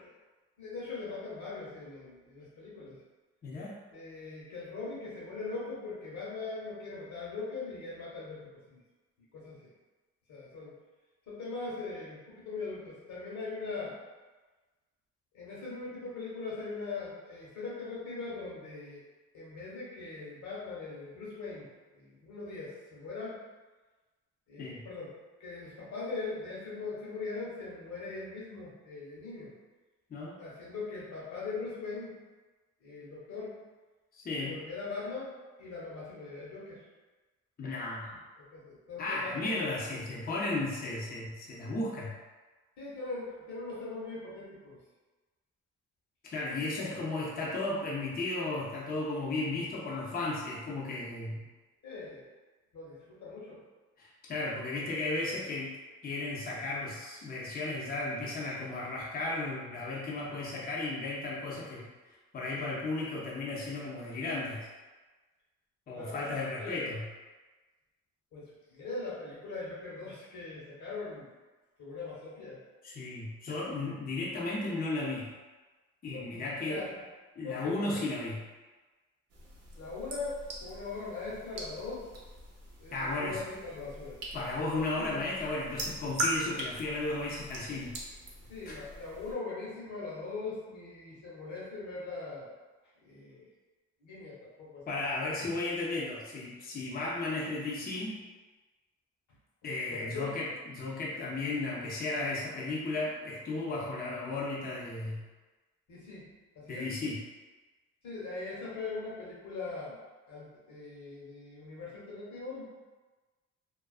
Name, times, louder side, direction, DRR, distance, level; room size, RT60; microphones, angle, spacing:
voice 1, 0.6-3.0 3.9-8.8 9.3-9.7 10.3-10.7 11.3-14.0 15.3-19.0 19.3-21.7 21.9-23.4 24.5-25.1 25.4-29.5 30.4-32.2 32.8-33.6 34.4-35.3 35.6-36.8 38.5-39.8 40.8-41.0 42.8-44.8 51.8-52.3 52.7-53.6 65.9-66.2 66.6-66.9 68.3-71.3 71.8-72.6 76.1-76.9 77.4-78.0 79.8-82.1 82.8-84.2 85.0-85.2 88.5-92.5 93.0-93.5 94.0-95.3 99.9-100.3 105.9-106.3 106.6-106.8 108.0-110.0 110.3-112.8, left 3 dB, 70° left, -6 dB, 1.0 m, -41 dB
voice 2, 3.4-3.8 24.6-24.8 30.1-30.4 34.1-34.6 37.6-38.2 39.0-42.1 46.2-51.5 54.0-55.7 56.0-61.9 62.3-64.7 65.9-67.0 72.8-75.3 76.0-76.8 77.4-78.4 82.9-83.4 84.3-88.0 88.6-88.8 94.9-98.2 99.6-105.2 106.7-107.2, left 2 dB, 30° left, -5 dB, 0.6 m, -34 dB
sound 1, 79.3-89.3, right 1 dB, 55° right, 0.6 m, -41 dB
2.4 x 2.2 x 2.3 m, 1.2 s
cardioid pair, 90°, 30 cm